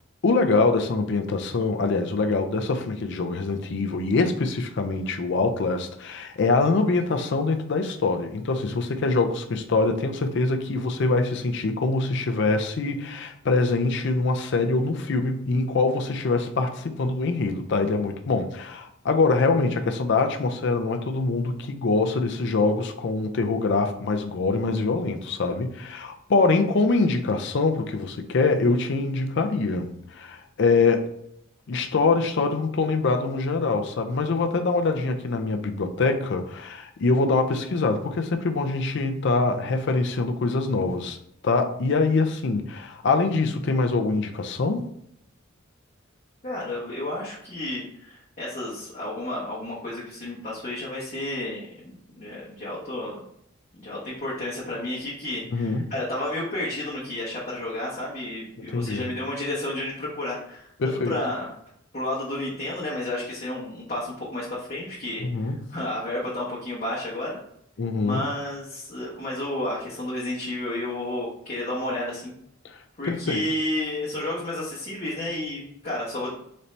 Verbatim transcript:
O legal dessa ambientação, aliás, o legal dessa franquia de jogo Resident Evil e especificamente o Outlast é a ambientação dentro da história. Então, assim, se você quer jogos com história, tenho certeza que você vai se sentir como se estivesse presente numa série ou num filme em qual você estivesse participando do enredo, tá? Ele é muito bom. Agora, realmente, a questão da atmosfera não é todo mundo que gosta desses jogos com um terror gráfico mais gore, mais violento, sabe? Porém, como indicação para o que você quer, eu te indicaria. É, história, história, eu não estou lembrado no geral, sabe? Mas eu vou até dar uma olhadinha aqui na minha biblioteca e eu vou dar uma pesquisada, porque é sempre bom a gente estar referenciando coisas novas, tá? E aí, assim, além disso, tem mais alguma indicação? Cara, eu acho que essas alguma, alguma coisa que você me passou aí já vai ser é, de alto, de alta importância pra mim aqui, que, Uhum, cara, eu tava meio perdido no que achar pra jogar, sabe? E, e você já me entendi. deu uma direção de onde procurar. Tanto Perfeito. pra, pro lado do Nintendo, né? Mas eu acho que seria um, um passo um pouco mais pra frente, que Uhum, a verba tá um pouquinho baixa agora. uhum, Mas, mas o, a questão do Resident Evil eu vou querer dar uma olhada assim. perfeito. Porque são jogos mais acessíveis, né? E, cara, só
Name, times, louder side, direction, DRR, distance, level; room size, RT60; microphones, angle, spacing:
voice 1, 0.2-31.1 31.7-41.2 41.4-44.9 55.5-55.8 58.7-59.1 60.8-61.1 65.2-65.6 67.8-68.2 72.6-72.8 73.1-73.4, left 3 dB, 60° left, 5 dB, 0.5 m, -24 dB
voice 2, 46.4-53.2 53.7-60.7 61.0-61.5 61.9-67.4 68.0-72.3 73.0-76.3, left 1 dB, 35° left, -8 dB, 1.0 m, -31 dB
4.2 x 2.7 x 3.2 m, 0.72 s
head